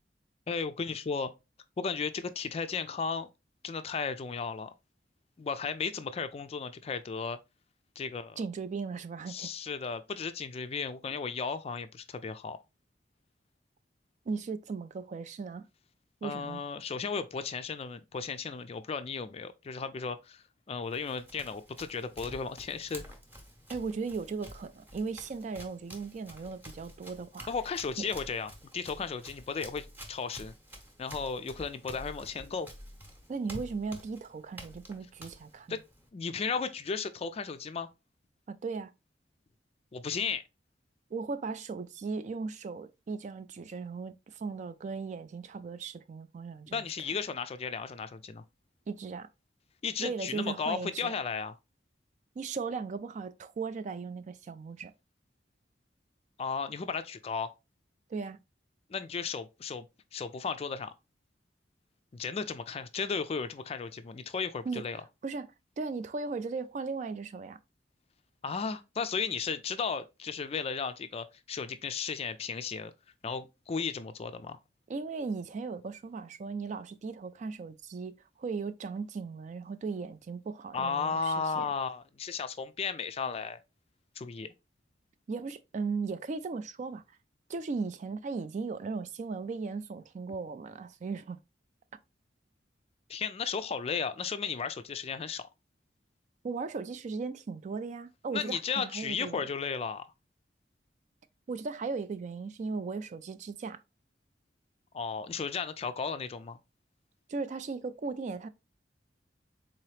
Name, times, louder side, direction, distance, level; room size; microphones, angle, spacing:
voice 1, 0.5-1.3 1.8-3.3 3.6-4.7 5.4-7.4 8.0-8.4 9.3-12.6 16.2-23.0 27.5-30.5 31.0-32.7 35.7-35.8 36.1-37.9 39.9-40.4 46.7-48.4 49.8-51.5 56.4-57.5 58.9-59.9 60.1-60.9 62.1-65.0 68.4-72.9 73.2-74.6 80.7-83.6 84.2-84.5 93.1-95.4 98.3-100.1 104.9-106.6, left 5 dB, 35° left, 0.3 m, -35 dB
voice 2, 8.4-9.5 14.3-15.7 16.2-16.6 23.7-27.5 28.0-28.1 33.3-35.8 38.5-38.9 41.1-46.9 48.9-49.3 50.0-51.1 52.4-54.9 58.1-58.4 64.7-64.8 65.2-65.5 65.8-67.6 74.9-81.7 85.3-87.0 87.5-91.4 96.4-99.4 101.5-103.8 107.3-108.5, right 4 dB, 40° right, 0.3 m, -37 dB
Run, 20.8-36.1, equal, 10° right, 0.8 m, -49 dB
3.9 x 2.9 x 3.1 m
head